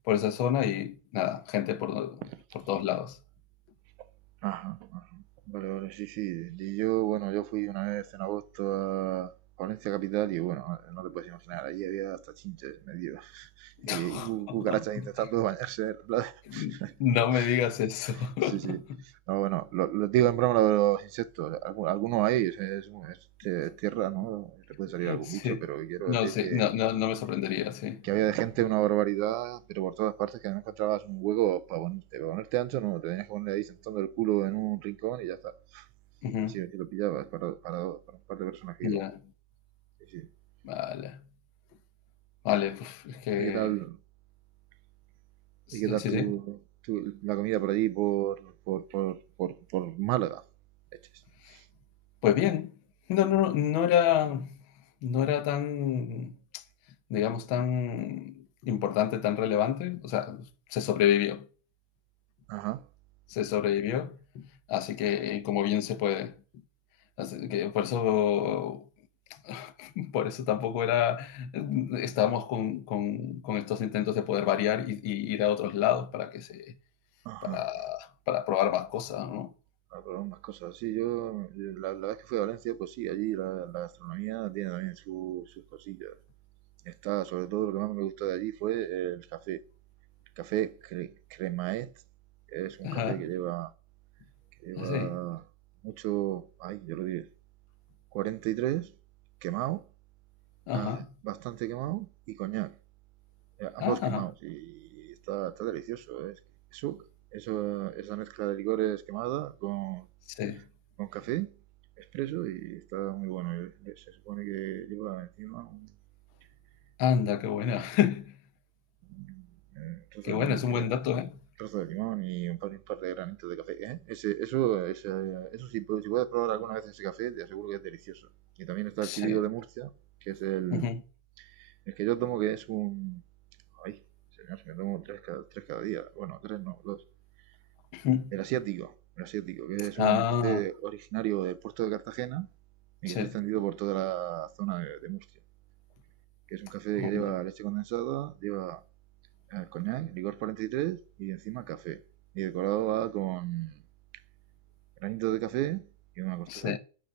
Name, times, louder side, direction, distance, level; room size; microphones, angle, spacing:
voice 1, 0.0-2.3 2.5-3.2 13.8-14.8 16.5-18.8 25.0-25.6 26.1-28.0 36.2-36.6 38.8-39.2 40.6-41.2 42.4-43.7 45.7-46.3 51.4-51.6 52.2-52.7 53.1-54.6 55.0-56.6 57.1-61.5 63.3-66.3 67.2-68.9 69.4-76.7 77.4-79.5 92.8-93.2 94.8-95.2 100.7-101.1 103.8-104.3 110.4-110.6 117.0-118.3 120.2-121.4 129.0-129.4 130.7-131.0 137.9-138.3 140.0-140.6 143.1-143.4 147.0-147.4 156.5-156.8, left 10 dB, 75° left, 1.2 m, -29 dB
voice 2, 4.4-9.3 9.6-16.9 17.3-17.5 18.1-18.9 19.3-26.7 28.0-35.9 36.5-39.1 40.1-40.3 43.4-44.0 45.7-46.6 46.9-50.4 62.5-62.8 77.3-77.8 79.9-85.5 85.9-86.2 86.9-89.6 90.4-91.9 92.5-93.7 94.6-95.4 95.8-97.3 98.1-98.9 99.4-99.9 100.7-102.8 103.6-106.4 106.7-107.1 107.3-110.1 111.0-111.5 112.0-115.9 119.1-119.5 119.7-120.9 121.6-128.2 128.6-129.9 130.3-130.9 131.4-133.2 133.8-134.0 134.4-137.0 138.3-142.5 143.0-145.3 146.5-148.8 149.5-152.0 152.4-153.8 155.0-155.9 156.2-156.8, right 15 dB, 85° right, 2.1 m, -32 dB
10.0 x 6.6 x 6.4 m
omnidirectional pair, 3.4 m